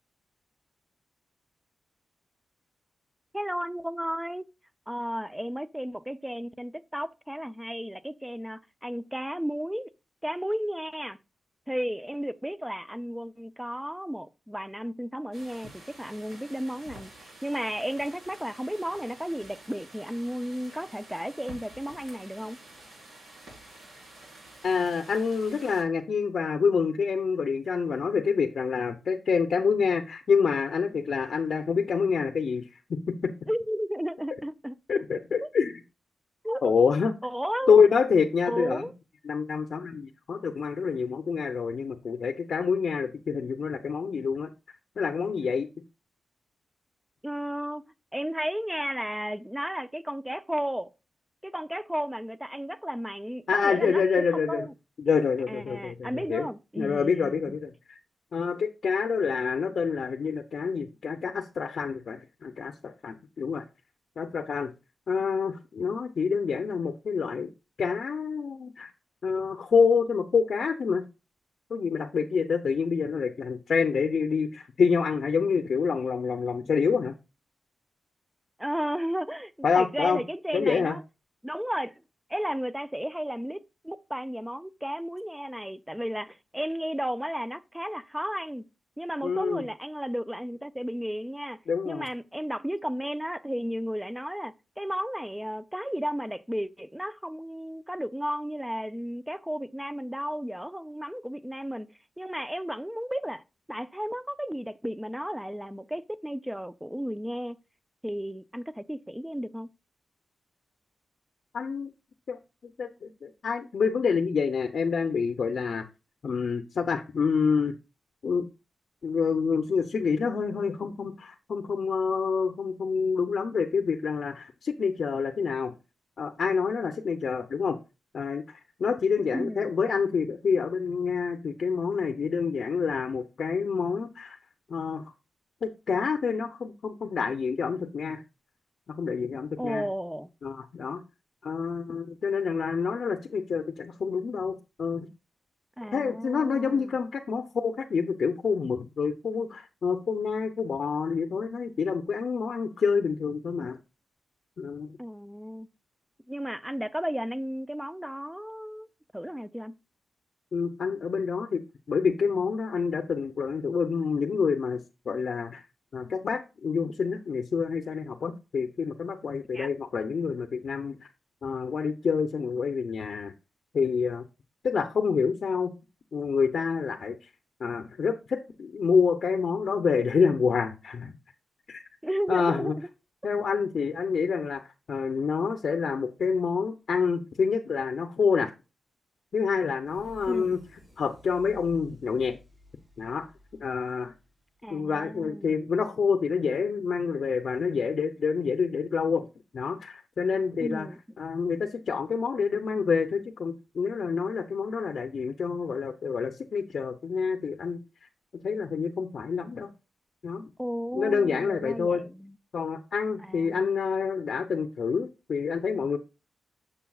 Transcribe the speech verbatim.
Hello anh Quân ơi, ờ, em mới xem một cái trend trên TikTok khá là hay là cái trend ờ, ăn cá muối, cá muối Nga. Thì em được biết là anh Quân có một vài năm sinh sống ở Nga thì chắc là anh Quân biết đến món này. Nhưng mà em đang thắc mắc là không biết món này nó có gì đặc biệt thì anh Quân có thể kể cho em về cái món ăn này được không? À, anh rất là ngạc nhiên và vui mừng khi em gọi điện cho anh và nói về cái việc rằng là cái trend cá muối Nga, nhưng mà anh nói thiệt là anh đang không biết cá muối Nga là cái gì. Ủa, Ủa? tôi nói thiệt nha, tôi ở Ủa? 5 năm sáu năm gì đó tôi cũng ăn rất là nhiều món của Nga rồi, nhưng mà cụ thể cái cá muối Nga rồi tôi chưa hình dung nó là cái món gì luôn á. Nó là cái món gì vậy? Ờ, em thấy nha là nó là cái con cá khô, cái con cá khô mà người ta ăn rất là mặn, À, có à nghĩa là rồi, nó rồi, rồi, sẽ rồi, không rồi, có. rồi, rồi, rồi, rồi, rồi, rồi, À, rồi, rồi, anh biết rồi, đúng hiểu. không? Ừ. Rồi, rồi, biết rồi, biết rồi, biết rồi. Ờ, cái cá đó là nó tên là hình như là cá gì, cá cá Astrakhan thì phải. À, cá Astrakhan đúng rồi, cá Astrakhan. Ờ, nó chỉ đơn giản là một cái loại cá ờ, khô thôi mà, khô cá thôi mà, có gì mà đặc biệt gì, tự tự nhiên bây giờ nó lại thành trend để đi đi thi nhau ăn hả, giống như kiểu lòng lòng lòng lòng xe điếu hả, Ờ, phải Thiệt không, phải ra thì không, cái giống trend vậy này nó hả? đúng rồi, ấy là người ta sẽ hay làm clip mukbang về món cá muối Nga này, tại vì là em nghe đồn á là nó khá là khó ăn, nhưng mà một số người Ừ, là ăn là được là người ta sẽ bị nghiện nha. đúng Nhưng rồi. mà em đọc dưới comment á thì nhiều người lại nói là cái món này ờ, cái gì đâu mà đặc biệt, nó không có được ngon như là cá khô Việt Nam mình đâu, dở hơn mắm của Việt Nam mình. Nhưng mà em vẫn muốn biết là tại sao nó có cái gì đặc biệt mà nó lại là một cái signature của người Nga, thì anh có thể chia sẻ với em được không? Anh ai vì vấn đề là như vậy nè, em đang bị gọi là ừm, sao ta, Ừm, ừm, ừm, suy suy nghĩ nó hơi hơi không không không không ờ, không không đúng lắm về cái việc rằng là signature là thế nào. Ờ, ai nói nó là signature đúng không? Ờ, nó chỉ đơn giản theo với anh thì khi ở bên Nga thì cái món này chỉ đơn giản là một cái món ờ, con cá thôi, nó không không không đại diện cho ẩm thực Nga, nó không đại diện cho ẩm thực Nga. Ồ. Ờ, đó. Ờ, cho nên rằng là nói nó là signature thì chắc là không đúng đâu. Ờ, thế thì nó nó giống như À. các các món khô khác, như kiểu khô mực rồi khô ờ, khô nai, khô bò vậy thôi, nó chỉ là một cái ăn món ăn chơi bình thường thôi mà. Ờ, À. Nhưng mà anh đã có bao giờ anh ăn cái món đó thử lần nào chưa anh? ừ, anh ở bên đó thì bởi vì cái món đó anh đã từng là ăn thử bên những người mà gọi là à, các bác du học sinh á, ngày xưa hay sang đây học á, thì khi mà các bác quay về Dạ. đây hoặc là những người mà Việt Nam à, qua đi chơi xong rồi quay về nhà thì à, tức là không hiểu sao người ta lại à, rất thích mua cái món đó về để làm quà. À, theo anh thì anh nghĩ rằng là ờ, nó sẽ là một cái món ăn, thứ nhất là nó khô nè, thứ hai là nó Ừ. um, hợp cho mấy ông nhậu nhẹt đó. Ờ, và À. thì nó khô thì nó dễ mang về và nó dễ để, để nó dễ để, để được lâu không đó, cho nên thì là Ừ. à, người ta sẽ chọn cái món để để mang về thôi, chứ còn nếu là nói là cái món đó là đại diện cho gọi là gọi là signature của Nga thì anh thấy là hình như không phải lắm đâu đó, Ồ, nó đơn giản là vậy ra thôi. vậy. Còn ăn thì À. anh à, đã từng thử vì anh thấy mọi người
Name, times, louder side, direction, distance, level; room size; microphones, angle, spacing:
voice 1, 3.3-4.5 4.9-9.9 10.2-11.2 11.7-22.6 33.5-35.1 36.4-36.7 37.2-37.8 38.5-38.9 47.2-47.9 48.1-50.9 51.4-54.0 54.3-54.7 55.5-57.6 78.6-81.0 81.4-82.0 82.3-88.6 89.0-91.6 91.9-101.9 102.2-103.4 103.7-107.6 108.0-109.7 129.3-129.7 139.6-140.3 145.8-146.9 155.0-155.7 156.3-158.9 159.1-159.7 169.5-169.7 182.0-182.9 190.3-190.5 194.6-195.6 200.6-201.0 210.6-212.3 213.2-213.7, equal, 5° right, 0.4 m, -33 dB
sound 1, 15.3-25.8, right 1 dB, 75° right, 3.8 m, -49 dB
voice 2, 24.6-33.3 34.9-35.8 36.6-37.1 37.7-38.9 39.2-44.5 45.0-45.7 53.5-54.7 55.0-56.5 56.8-58.0 58.3-63.6 64.2-64.7 65.1-67.5 67.8-68.9 69.2-71.0 71.7-77.1 79.6-80.2 80.5-81.0 89.2-89.6 91.7-92.1 111.5-111.9 112.3-115.9 116.2-117.7 118.2-118.5 119.0-125.7 126.2-127.8 128.1-134.4 134.7-135.1 135.6-138.2 138.9-139.9 140.4-141.0 141.4-145.1 145.9-153.8 154.6-155.0 160.5-161.6 161.9-165.6 165.9-171.0 171.4-173.3 173.7-174.2 174.6-175.7 176.1-177.3 177.6-181.1 181.7-181.8 182.3-182.7 183.2-188.5 189.3-190.6 191.0-192.4 193.0-193.3 193.6-194.1 194.7-199.3 199.5-200.9 201.2-207.8 208.4-209.7 210.2-210.5 210.9-212.0 212.5-216.0, left 5 dB, 70° left, 0.6 m, -27 dB
sound 2, 189.8-195.4, left 1 dB, 40° right, 4.3 m, -55 dB
7.0 x 6.8 x 2.3 m
wide cardioid pair, 95°, 0 cm